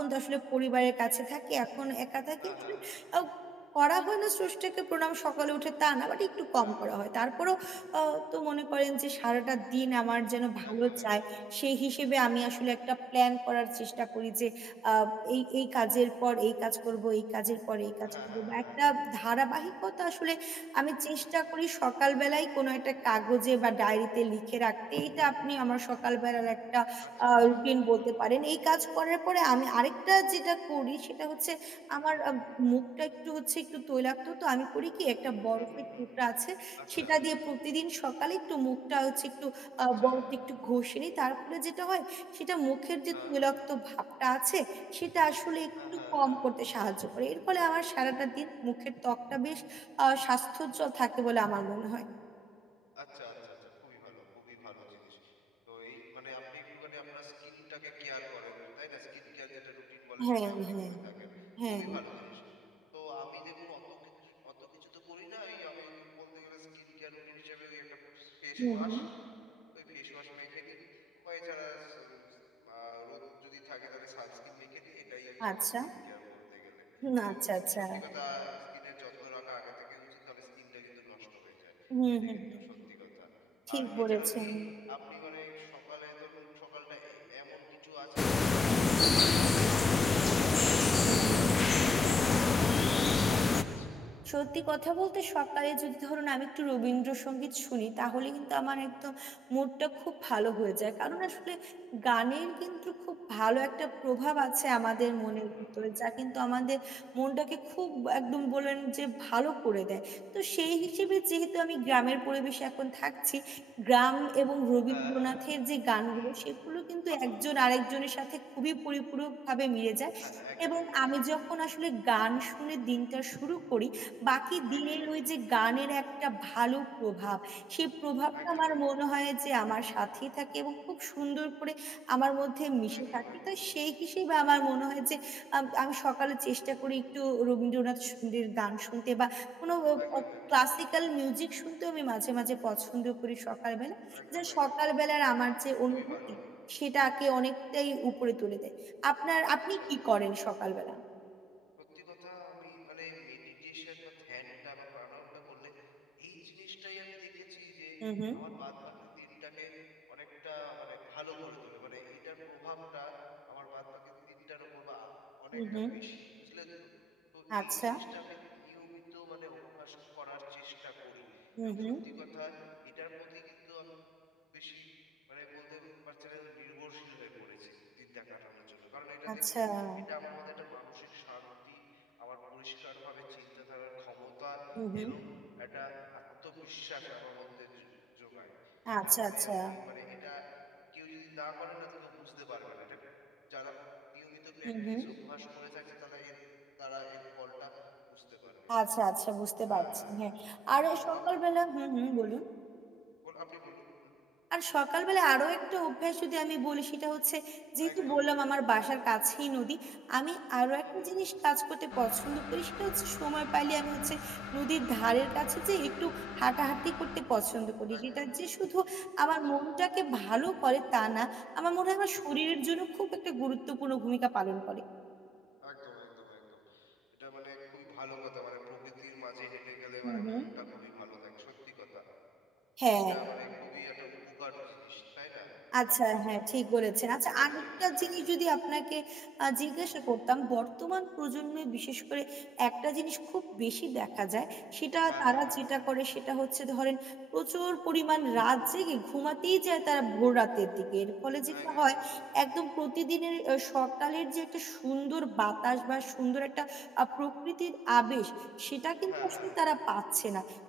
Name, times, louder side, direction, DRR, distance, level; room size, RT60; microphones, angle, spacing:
voice 1, 0.0-3.3 3.7-11.2 11.5-40.2 40.5-44.7 44.9-52.0 60.2-61.0 61.6-62.0 68.6-69.0 75.4-75.9 77.0-78.0 81.9-82.6 83.7-84.7 91.0-91.5 94.3-107.5 107.8-120.2 120.6-140.2 140.5-143.9 144.3-146.2 146.7-148.7 149.0-151.0 158.0-158.4 165.5-165.9 167.5-168.0 171.6-172.0 179.3-180.0 184.8-185.1 188.9-189.8 194.6-195.0 198.7-199.8 200.1-202.4 204.5-224.8 230.0-230.5 232.8-233.2 235.7-251.9 252.3-258.3 258.6-260.4, right 6 dB, 45° right, 10 dB, 1.2 m, -32 dB
voice 2, 2.4-2.8 6.5-6.8 10.6-11.3 18.0-18.8 21.0-21.1 27.0-28.2 31.9-32.6 35.5-36.2 36.8-37.2 39.8-40.2 43.1-43.4 45.8-46.4 53.0-55.3 55.7-60.6 60.8-62.4 62.9-67.9 68.1-69.1 69.7-82.0 82.2-83.3 83.7-84.6 84.9-88.9 89.1-90.1 90.4-93.9 105.4-106.1 114.9-115.2 116.1-116.4 117.1-117.2 120.2-121.4 124.7-125.2 128.3-129.0 132.9-133.7 139.9-140.6 144.1-144.6 145.5-145.6 145.9-146.4 149.7-150.0 151.9-155.9 156.2-159.7 160.1-163.1 163.5-163.8 164.3-165.1 165.4-166.7 167.3-172.5 173.0-174.0 174.5-174.9 175.3-185.3 185.6-187.9 188.2-190.6 190.9-193.0 193.5-193.7 194.1-196.4 196.8-197.7 198.1-198.7 199.7-200.4 200.9-201.2 201.8-202.2 203.2-204.1 207.8-208.2 210.8-210.9 211.2-211.3 217.9-218.4 219.3-219.6 222.1-222.6 225.6-232.0 232.9-235.5 235.9-236.7 237.2-238.1 239.8-240.3 245.1-245.6 251.5-252.2 259.1-259.5, left 4 dB, 85° left, 4 dB, 1.8 m, -48 dB
sound 1, 88.2-93.6, left 4 dB, 30° left, 1.1 m, -27 dB
sound 2, 211.9-217.2, left 7 dB, 65° left, 1.3 m, -42 dB
21.0 x 16.0 x 8.4 m, 2.9 s
figure-of-eight pair, 50°, 0 cm